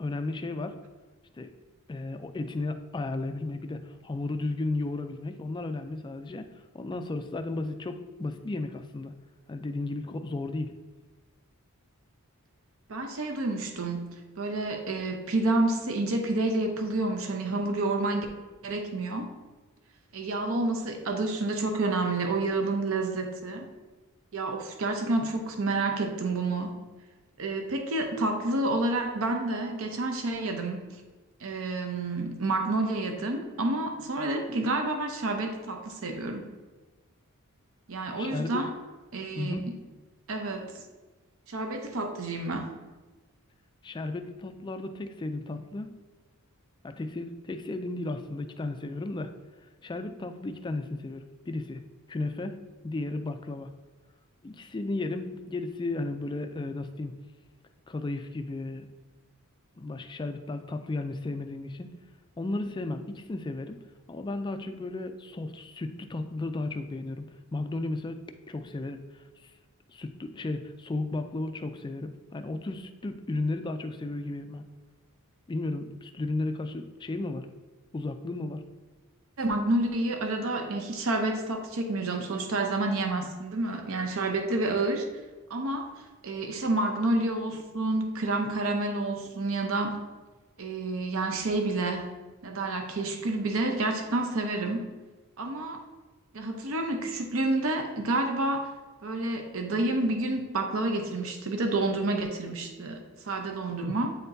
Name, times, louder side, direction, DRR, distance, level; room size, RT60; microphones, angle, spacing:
voice 1, 0.0-0.8 1.3-1.5 1.9-6.5 6.7-9.1 9.5-10.7 38.2-38.7 39.4-39.7 43.8-46.0 46.8-49.3 49.8-51.8 52.1-53.7 54.4-57.1 57.9-58.9 59.8-61.9 62.4-63.8 64.1-68.2 68.5-69.2 69.9-74.6 75.5-77.5 77.9-78.6 103.8-104.0, left 2 dB, 20° left, 8 dB, 0.3 m, -34 dB
voice 2, 12.9-14.0 14.4-18.3 18.6-19.3 20.1-23.7 24.3-26.7 27.4-30.8 31.4-36.5 37.9-38.7 39.1-39.7 40.3-40.8 41.5-42.7 79.4-85.1 85.5-85.9 86.2-90.0 90.6-92.1 92.4-94.9 95.4-95.8 96.3-98.7 99.0-104.1, right 2 dB, 65° right, 5 dB, 0.7 m, -29 dB
8.4 x 4.3 x 2.6 m, 1.2 s
head